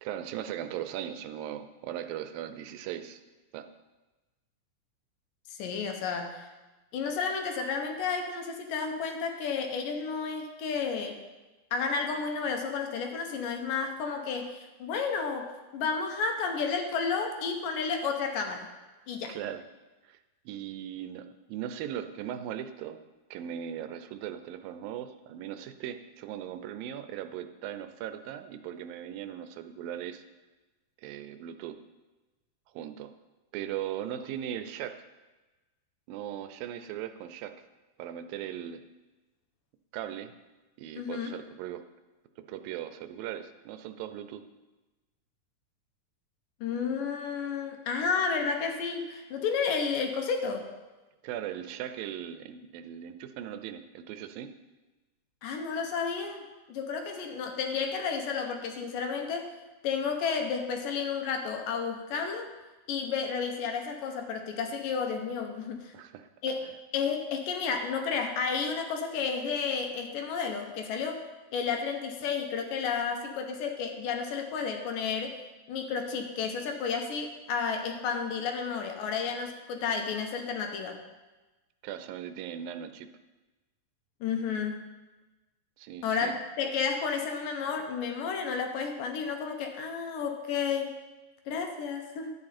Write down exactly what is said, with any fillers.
Claro, encima sacan todos los años el nuevo. Ahora creo que sacan el dieciséis. Ah, Sí, o sea, y no solamente eso, realmente hay, no sé si te das cuenta que ellos no es que hagan algo muy novedoso con los teléfonos, sino es más como que, bueno, vamos a cambiarle el color y ponerle otra cámara. Y ya. claro. Y no, y no sé lo que más molesto que me resulta de los teléfonos nuevos, al menos este, yo cuando compré el mío era porque estaba en oferta y porque me venían unos auriculares eh, Bluetooth junto. Pero no tiene el jack, no, ya no hay celulares con jack para meter el cable y poder usar tus Ujú. propios, tus propios auriculares. No, son todos Bluetooth. Mm, ah, ¿verdad que sí? ¿No tiene el, el cosito? Claro, el jack, el, el, el enchufe no lo tiene, el tuyo sí. Ah, no lo sabía. Yo creo que sí. No, tendría que revisarlo porque sinceramente tengo que después salir un rato a buscarlo y ve- revisar esas cosas, pero estoy casi que digo, Dios mío. Eh, eh, es que mira, no creas, hay una cosa que es de este modelo que salió, el A treinta y seis, creo que el A cincuenta y seis, que ya no se le puede poner microchip, que eso se podía así a expandir la memoria. Ahora ya no se puede, y tiene esa alternativa. Claro, solamente tiene nanochip. Ujú. Sí, Ahora sí. te quedas con esa memor- memoria, no la puedes expandir, no como que, ah, ok, gracias.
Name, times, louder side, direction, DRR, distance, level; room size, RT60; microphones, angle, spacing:
voice 1, 0.0-3.2 3.5-3.7 19.3-19.6 20.0-20.2 20.5-23.0 23.3-30.2 31.0-31.8 32.7-33.1 33.5-35.0 36.1-37.5 38.0-38.8 39.9-40.3 40.8-41.8 42.4-44.4 51.2-54.5 65.9-66.3 81.8-83.1 85.8-86.4, right 10 dB, 85° right, 10 dB, 2.4 m, -38 dB
voice 2, 5.5-6.5 6.9-11.2 11.7-15.5 15.7-18.7 19.1-19.4 41.0-41.3 46.6-50.7 55.4-59.5 59.8-62.5 62.9-65.9 66.4-66.6 66.9-71.2 71.5-75.4 75.7-81.0 84.2-84.8 86.0-90.9 91.5-92.3, left 5 dB, 75° left, 4 dB, 2.5 m, -31 dB
11.5 x 8.8 x 4.3 m, 1.1 s
omnidirectional pair, 4.1 m